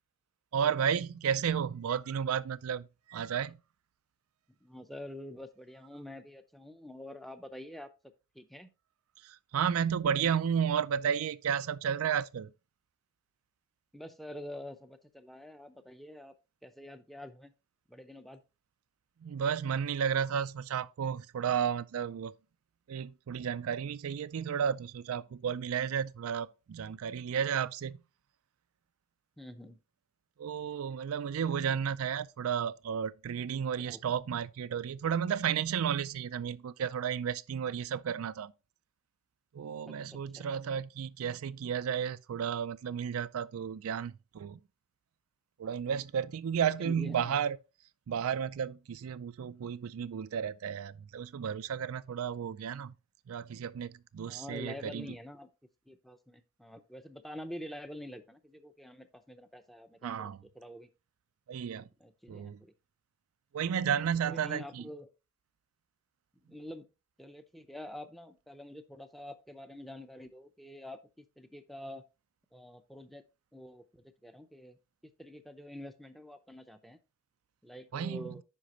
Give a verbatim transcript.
और भाई कैसे हो? बहुत दिनों बाद मतलब आ जाए। हाँ सर, बस बढ़िया हूँ। मैं भी अच्छा हूँ। और आप बताइए, आप सब ठीक हैं? हाँ, मैं तो बढ़िया हूँ। और बताइए क्या सब चल रहा है आजकल? बस सर, अ, सब अच्छा चल रहा है। आप बताइए, आप कैसे याद किया आज हमें बड़े दिनों बाद? बस मन नहीं लग रहा था, सोचा आपको थोड़ा मतलब एक थोड़ी जानकारी भी चाहिए थी थोड़ा, तो सोचा आपको कॉल मिलाया जाए, थोड़ा जानकारी लिया जाए आपसे। हम्म हम्म। तो मतलब मुझे वो जानना था यार, थोड़ा ट्रेडिंग और ये स्टॉक मार्केट और ये थोड़ा मतलब फाइनेंशियल नॉलेज चाहिए था मेरे को, क्या थोड़ा इन्वेस्टिंग और ये सब करना था। तो मैं अच्छा सोच अच्छा। रहा था कि कैसे किया जाए, थोड़ा मतलब मिल जाता तो ज्ञान तो थोड़ा इन्वेस्ट करती, क्योंकि आजकल जी हाँ। बाहर बाहर मतलब किसी से पूछो कोई कुछ भी बोलता रहता है यार, मतलब उस पर भरोसा करना थोड़ा वो हो गया ना, या किसी अपने दोस्त हाँ, से रिलायबल नहीं करीबी। है ना आप किसके पास में। हाँ, वैसे बताना भी रिलायबल नहीं लगता ना किसी को कि हाँ मेरे पास में इतना पैसा है, मैं तुमसे हाँ, तो थोड़ा वो भी वही है अ, चीजें तो हैं थोड़ी। वही मैं जानना कोई चाहता था नहीं, आप कि मतलब चलिए ठीक है। आप ना पहले मुझे थोड़ा सा आपके बारे में जानकारी दो कि आप किस तरीके का प्रोजेक्ट वो प्रोजेक्ट कह रहा हूँ कि किस तरीके का जो इन्वेस्टमेंट है वो आप करना चाहते हैं। लाइक भाई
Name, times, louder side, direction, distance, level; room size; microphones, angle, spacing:
voice 1, 0.5-3.6 9.2-12.5 19.2-22.3 22.9-28.0 30.4-38.5 39.5-44.6 45.6-47.6 48.1-52.9 53.3-55.1 60.0-60.4 61.5-61.9 62.3-62.6 63.5-64.8 77.9-78.3, right 8 dB, 80° right, 0.4 m, -33 dB
voice 2, 4.6-7.9 8.3-8.7 13.9-16.4 16.6-17.5 17.9-18.4 29.4-29.8 31.5-31.8 33.9-34.0 39.9-40.0 40.4-40.5 46.8-47.4 54.3-55.5 55.9-60.9 62.0-62.7 64.3-65.1 66.5-66.9 67.2-72.0 72.5-73.2 73.5-74.8 75.2-77.0 77.6-78.4, left 1 dB, ahead, 0.7 m, -46 dB
9.9 x 5.1 x 3.0 m
head